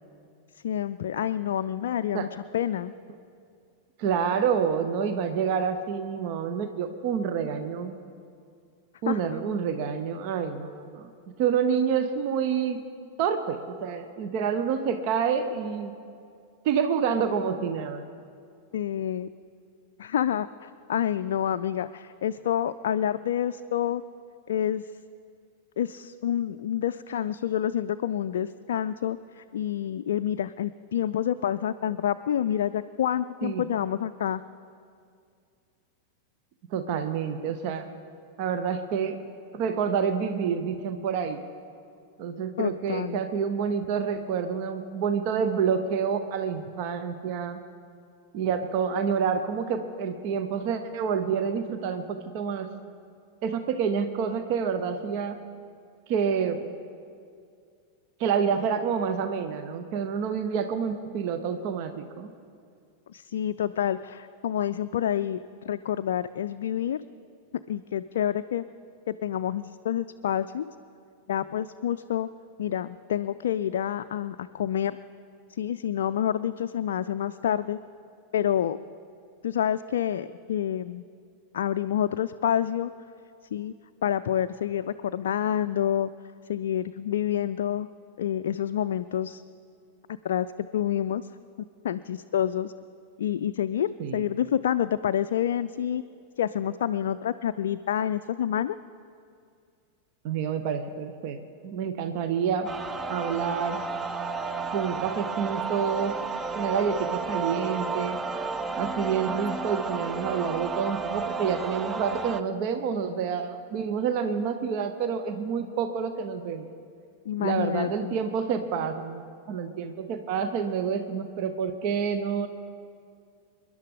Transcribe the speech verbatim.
siempre. Ay, no, a mí me daría sea, mucha pena. claro, no iba a llegar así, mi mamá me metió un regañón, una- un regaño, ay, no, no. Es que uno niño es muy torpe, o sea, literal uno se cae y sigue jugando como si nada. Sí. Ay, no, amiga. Esto, hablar de esto es, es un descanso, yo lo siento como un descanso. Y, y mira, el tiempo se pasa tan rápido. Mira ya cuánto tiempo Sí, llevamos acá. totalmente, o sea, la verdad es que recordar es vivir, dicen por ahí. Entonces creo que, que Total. ha sido un bonito recuerdo, una- un bonito desbloqueo a la infancia y a to- añorar como que el tiempo se devolviera y disfrutar un poquito más esas pequeñas cosas que de verdad hacía que, que la vida fuera como más amena, ¿no? Que uno no vivía como en piloto automático. Sí, total. Como dicen por ahí, recordar es vivir. Y qué chévere que, que tengamos estos espacios. Ya pues justo, mira, tengo que ir a, a, a comer, sí, si no, mejor dicho, se me hace más tarde, pero tú sabes que, que abrimos otro espacio, sí, para poder seguir recordando, seguir viviendo eh, esos momentos atrás que tuvimos, tan chistosos, y, y seguir, seguir Sí. disfrutando. ¿Te parece bien si, si hacemos también otra charlita en esta semana? Amigo, me parece perfecto. Me encantaría hablar con un cafecito, una galletita caliente, así bien rico y ponernos a hablar de todo un poco, porque ya tenemos rato que no nos vemos, o sea, vivimos en la misma ciudad, pero es muy poco lo que nos vemos. Y la verdad, el Imagínate. tiempo se pasa, cuando el tiempo se pasa y luego decimos, pero ¿por qué no?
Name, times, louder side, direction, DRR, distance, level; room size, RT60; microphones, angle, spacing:
voice 1, 0.6-2.3 2.5-2.9 9.1-9.2 18.7-19.3 20.0-24.0 24.5-24.8 25.8-34.4 42.6-43.2 63.1-67.0 67.7-68.6 69.1-70.6 71.3-72.3 72.6-75.0 75.6-77.8 78.3-78.8 79.4-81.0 81.5-82.9 83.5-83.7 84.0-86.1 86.5-87.9 88.2-89.4 90.2-90.5 90.7-91.2 91.8-92.7 93.2-96.0 96.4-98.8 117.3-118.2, left 10 dB, 60° left, 10 dB, 0.3 m, -28 dB
voice 2, 4.0-7.9 9.0-11.1 11.4-12.8 13.2-15.9 16.6-18.0 33.4-33.6 36.7-37.9 38.4-39.2 39.5-41.4 42.2-47.6 48.3-52.7 53.4-55.4 56.1-56.6 58.2-62.3 94.0-94.3 100.2-102.7 103.1-103.8 104.7-106.2 106.5-108.2 108.8-116.7 117.4-122.5, right 7 dB, 45° right, 9 dB, 0.8 m, -28 dB
sound 1, 102.6-112.4, right 4 dB, 15° right, 0.6 m, -32 dB
27.5 x 11.0 x 3.7 m, 2.3 s
figure-of-eight pair, 90°, 0 cm